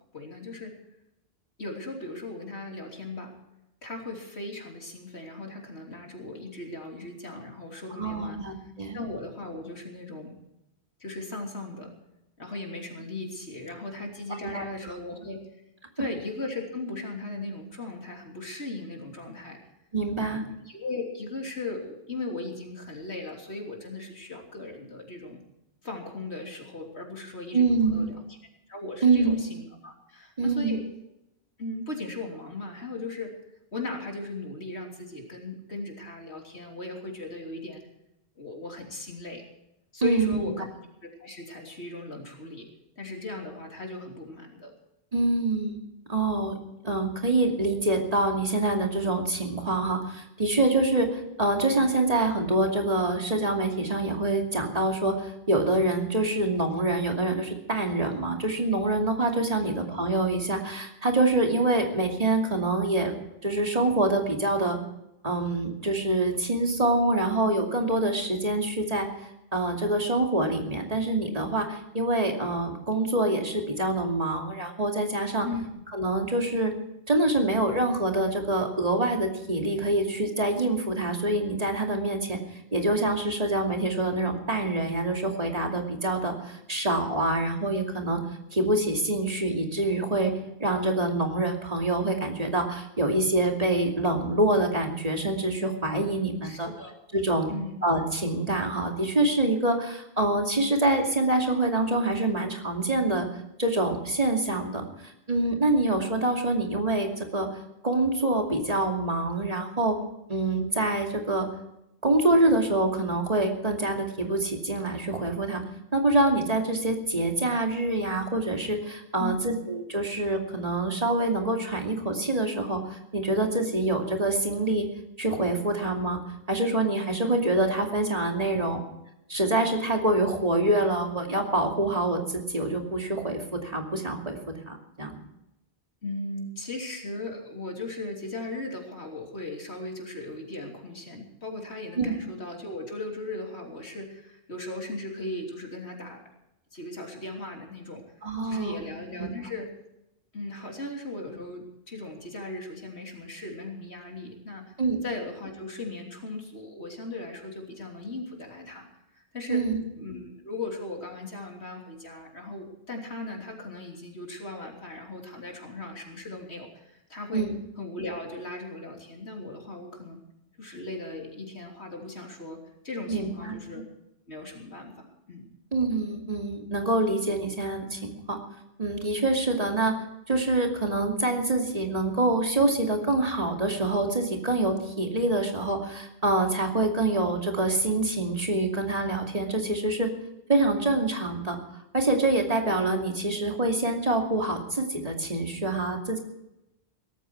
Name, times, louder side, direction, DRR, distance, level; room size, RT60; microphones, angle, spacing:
voice 1, 0.1-0.8 1.6-3.4 3.8-8.4 8.9-10.4 11.0-11.9 12.4-15.4 16.0-19.6 20.3-25.4 25.8-28.4 28.7-30.8 31.6-33.4 33.7-37.8 38.4-39.4 39.9-40.7 41.0-42.7 43.0-44.7 59.6-60.0 75.4-75.7 96.4-97.0 97.5-97.8 119.2-119.5 128.4-128.7 136.0-146.2 146.7-149.7 150.3-154.8 155.0-158.9 159.1-159.7 159.9-167.5 167.8-170.2 170.6-173.8 174.3-175.5, left 2 dB, 75° left, 1 dB, 3.6 m, -37 dB
voice 2, 8.0-9.0 14.4-14.6 19.9-20.4 27.5-28.1 29.0-29.4 30.4-30.8 40.0-40.4 45.1-45.8 46.1-46.5 46.8-63.1 63.4-64.8 65.2-75.5 75.9-76.7 77.1-82.4 82.7-88.2 88.5-90.3 90.6-96.7 97.1-97.5 97.8-103.3 103.6-107.5 107.8-110.0 110.3-111.5 112.0-115.6 115.9-124.9 125.2-126.2 126.5-128.8 129.3-134.4 134.7-135.2 142.0-142.1 148.2-148.8 149.2-149.3 154.8-155.0 159.5-159.8 167.3-167.5 173.1-173.6 175.7-178.4 178.8-179.9 180.3-190.1 190.5-191.6 191.9-196.2, right 2 dB, 35° right, 2 dB, 2.7 m, -26 dB
17.5 x 14.0 x 4.7 m, 0.87 s
omnidirectional pair, 1.1 m